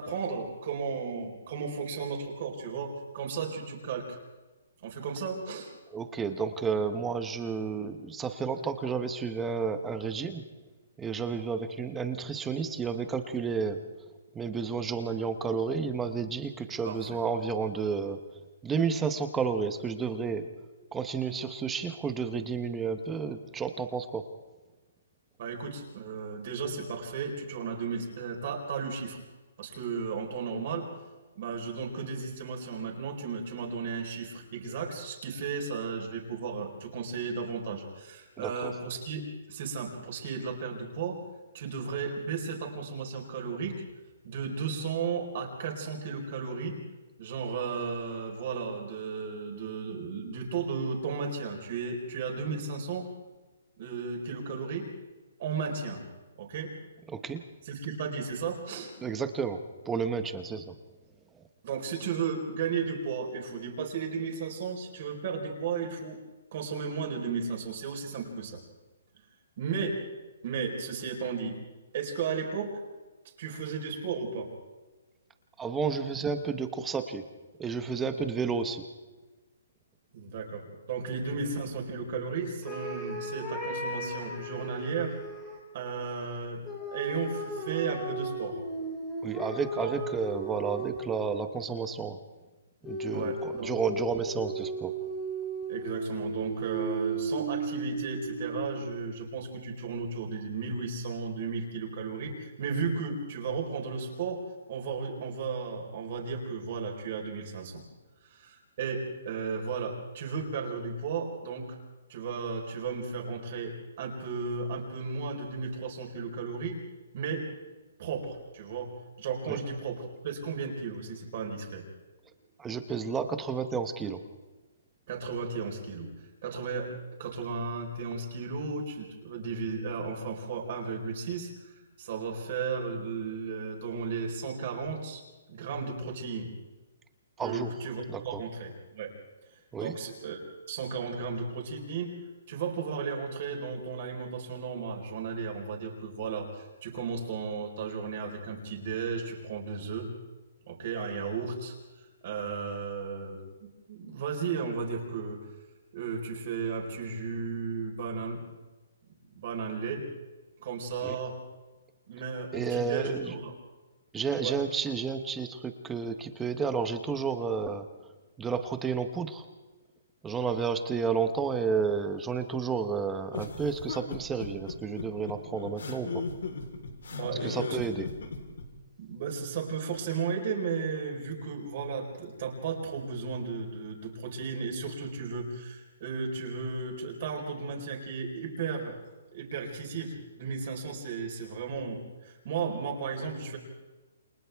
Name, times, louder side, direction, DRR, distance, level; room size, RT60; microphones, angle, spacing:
voice 1, 0.0-4.2 4.8-5.7 16.8-17.2 25.4-29.2 29.6-30.9 31.3-39.2 39.5-41.2 41.5-43.8 44.2-46.8 47.2-53.1 53.8-54.9 55.4-56.0 56.4-56.7 57.6-58.9 61.6-66.2 66.5-68.6 69.6-70.0 70.4-71.6 71.9-72.8 73.4-74.5 80.1-85.2 85.7-88.6 89.8-89.9 93.1-93.8 95.7-107.8 108.2-111.8 112.1-116.8 117.1-117.5 118.0-118.9 119.2-121.8 125.1-126.1 126.4-126.9 127.2-131.7 132.0-135.2 135.5-136.5 137.4-139.1 139.8-142.1 142.5-150.1 150.7-151.7 152.2-153.4 153.9-155.5 155.9-158.4 159.4-160.0 160.6-161.4 162.1-163.5 164.4-164.6 177.1-177.8 179.0-189.0 189.3-193.6, right 5 dB, 35° right, 1 dB, 4.3 m, -34 dB
voice 2, 5.9-10.4 11.0-13.8 14.3-18.2 18.6-20.5 20.9-24.2 38.4-38.7 57.1-57.4 59.0-60.7 75.6-77.2 77.6-78.8 89.2-92.2 92.8-94.9 119.5-119.6 122.6-124.2 137.4-137.7 138.1-138.4 139.7-139.9 161.0-161.2 162.5-163.3 164.1-167.8 168.4-169.5 170.2-176.2 177.4-178.1, right 5 dB, 5° right, 8 dB, 0.9 m, -31 dB
sound 1, 82.6-85.6 86.6-91.4 92.8-98.9, right 2 dB, 10° left, 3.7 m, -36 dB
sound 2, 173.3-178.7, left 4 dB, 75° left, 3.9 m, -36 dB
28.5 x 26.5 x 3.5 m, 1.2 s
hypercardioid pair, 175°, 0 cm